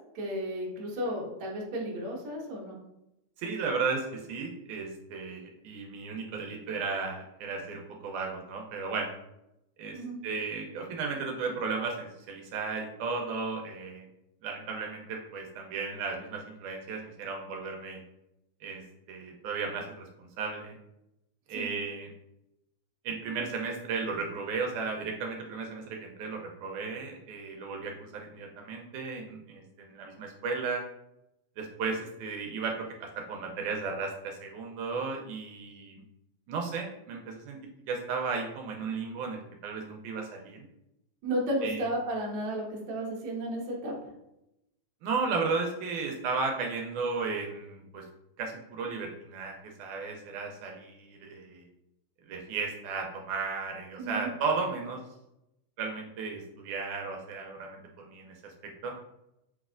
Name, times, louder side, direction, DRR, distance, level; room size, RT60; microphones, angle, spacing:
voice 1, 0.1-2.8 9.9-10.2 21.5-21.7 41.2-43.9 54.0-54.3, right 1 dB, 65° right, -2 dB, 1.3 m, -33 dB
voice 2, 3.4-9.1 9.8-10.0 10.2-14.1 14.4-18.0 18.6-18.8 19.1-20.8 21.5-22.1 23.1-30.8 31.6-36.0 36.5-37.6 37.9-40.6 41.6-41.8 45.0-48.0 48.4-51.6 52.3-55.0 55.8-58.5 58.8-58.9, right 4 dB, 80° right, 1 dB, 1.9 m, -34 dB
6.0 x 3.1 x 2.4 m, 0.87 s
omnidirectional pair, 3.7 m